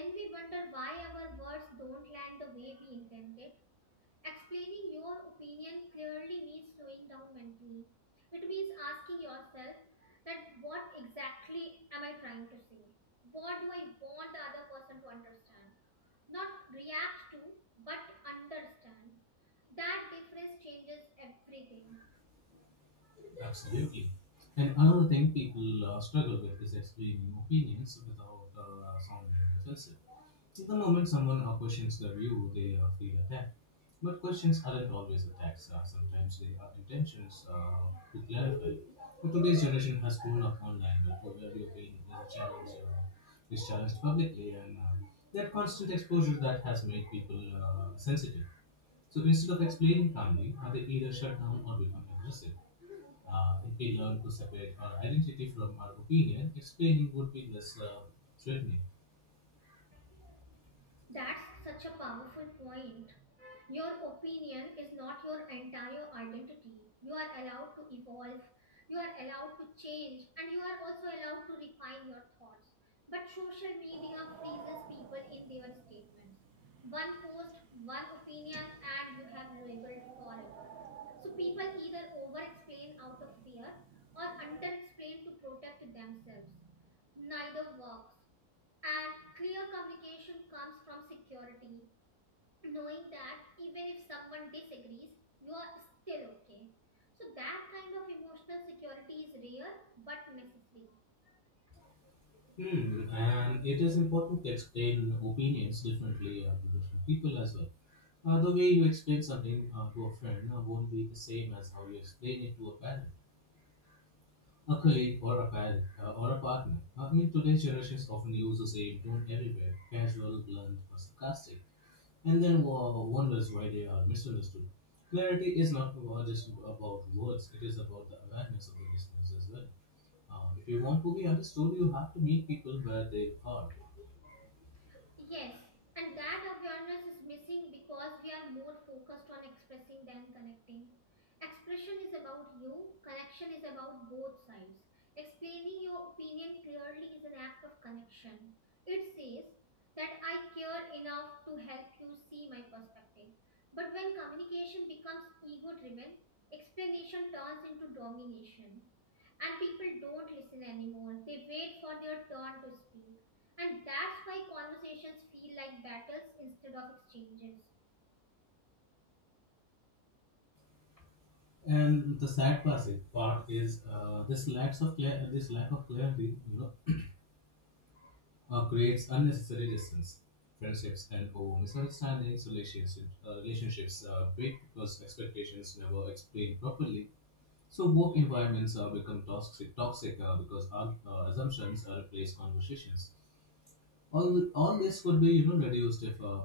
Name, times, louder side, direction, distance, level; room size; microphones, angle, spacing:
voice 1, 0.0-3.6 4.2-7.9 8.3-12.9 13.2-15.8 16.3-19.2 19.7-22.1 23.0-23.1 59.9-60.4 61.0-72.7 73.1-76.4 76.8-80.8 81.2-83.9 84.1-86.7 87.1-88.2 88.8-91.9 92.6-96.7 97.2-101.0 133.7-133.8 134.9-141.0 141.4-144.8 145.2-148.6 148.9-149.6 149.9-153.3 153.7-156.2 156.5-158.9 159.2-163.2 163.6-167.7, equal, 30° right, 0.7 m, -44 dB
voice 2, 23.2-24.1 24.4-33.5 34.0-48.6 49.1-58.1 58.4-58.9 59.7-59.8 101.8-101.9 102.6-113.1 113.9-114.0 114.7-124.7 125.1-129.7 130.3-133.9 134.2-134.5 171.6-177.1 178.0-178.1 178.5-180.2 180.6-187.1 187.7-193.1 194.1-196.4, left 3 dB, 50° left, 0.6 m, -33 dB
sound 1, 73.9-84.7, right 8 dB, 80° right, 1.1 m, -54 dB
5.3 x 2.2 x 2.4 m
omnidirectional pair, 1.6 m